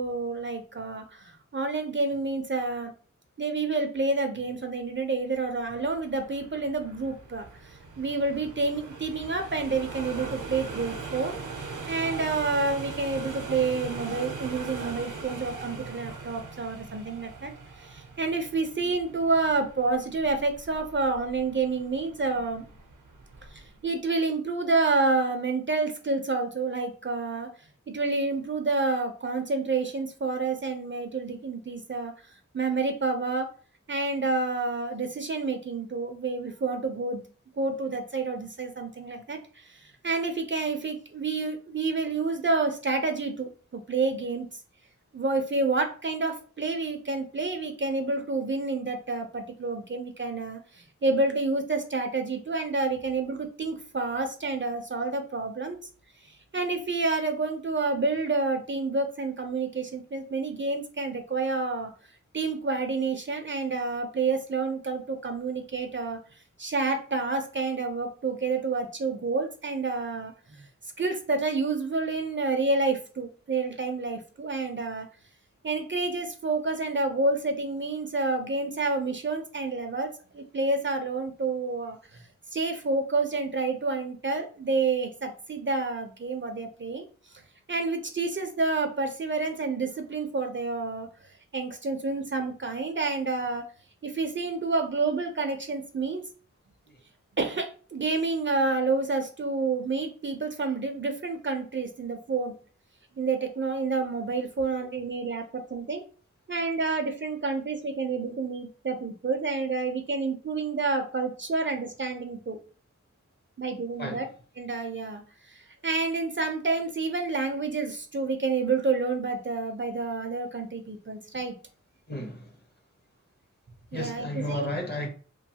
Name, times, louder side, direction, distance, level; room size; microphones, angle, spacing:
voice 1, 0.0-2.9 3.4-7.5 8.0-17.5 17.8-22.6 23.5-27.5 27.9-32.1 32.5-33.5 33.9-37.2 37.6-39.4 39.7-44.5 45.1-55.8 56.5-61.9 62.3-66.2 66.6-70.6 71.0-75.1 75.6-82.0 82.5-87.0 87.7-91.1 91.5-93.6 94.0-96.2 97.4-102.5 103.2-106.0 106.5-112.6 113.6-114.2 114.6-115.2 115.5-121.5 123.9-124.7, right 3 dB, 40° right, 0.4 m, -29 dB
sound 1, 5.5-23.8, right 4 dB, 85° right, 0.6 m, -41 dB
voice 2, 122.1-122.5 123.9-125.1, left 1 dB, 35° left, 0.7 m, -33 dB
2.6 x 2.2 x 2.7 m
wide cardioid pair, 65°, 31 cm